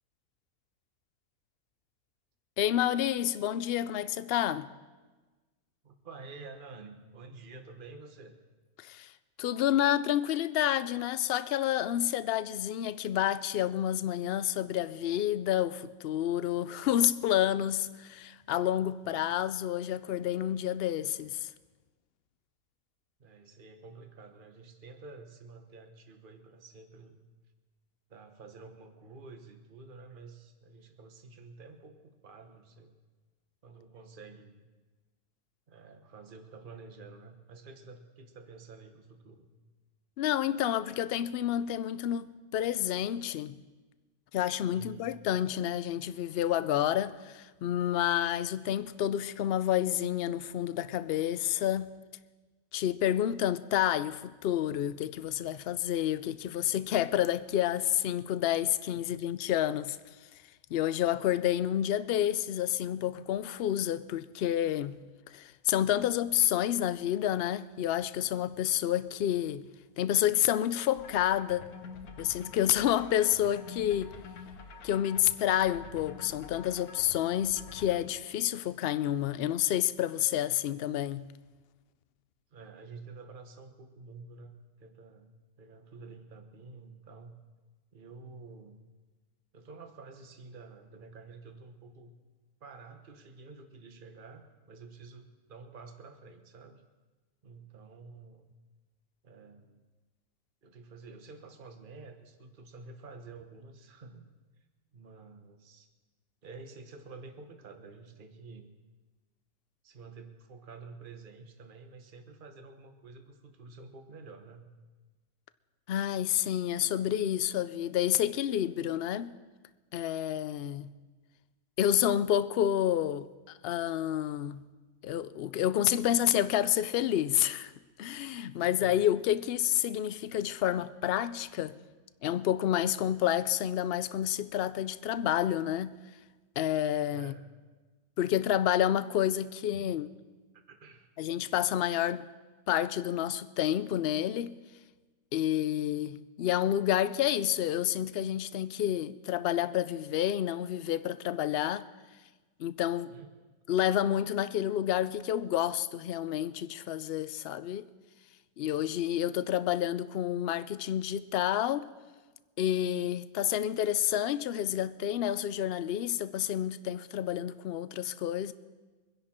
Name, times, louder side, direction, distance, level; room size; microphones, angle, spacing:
voice 1, 2.6-4.7 8.8-9.1 9.4-21.5 40.2-43.6 44.3-51.9 52.7-60.0 60.7-65.0 65.3-69.7 70.0-71.7 72.2-74.2 74.8-81.3 115.9-119.3 119.9-120.9 121.8-124.6 125.0-127.7 128.0-131.8 132.2-136.0 136.6-137.3 138.2-140.1 141.2-142.3 142.7-144.6 145.3-151.9 152.6-153.1 153.7-157.9 158.6-161.9 162.6-168.5, left 11 dB, 65° left, 0.6 m, -29 dB
voice 2, 5.8-8.4 19.0-19.3 23.2-27.2 28.1-32.9 33.6-34.6 35.7-39.5 44.7-45.2 82.5-85.3 85.6-87.4 87.9-88.8 89.5-92.1 92.6-96.8 97.4-98.5 99.2-99.8 100.6-104.3 104.9-105.9 106.4-108.7 109.8-114.7 128.6-129.0 137.1-137.5 139.7-140.0 140.5-141.1 153.1-153.5, right 4 dB, 35° right, 1.3 m, -50 dB
sound 1, 71.0-78.0, left 5 dB, 85° left, 1.5 m, -47 dB
24.0 x 10.5 x 4.3 m
omnidirectional pair, 1.5 m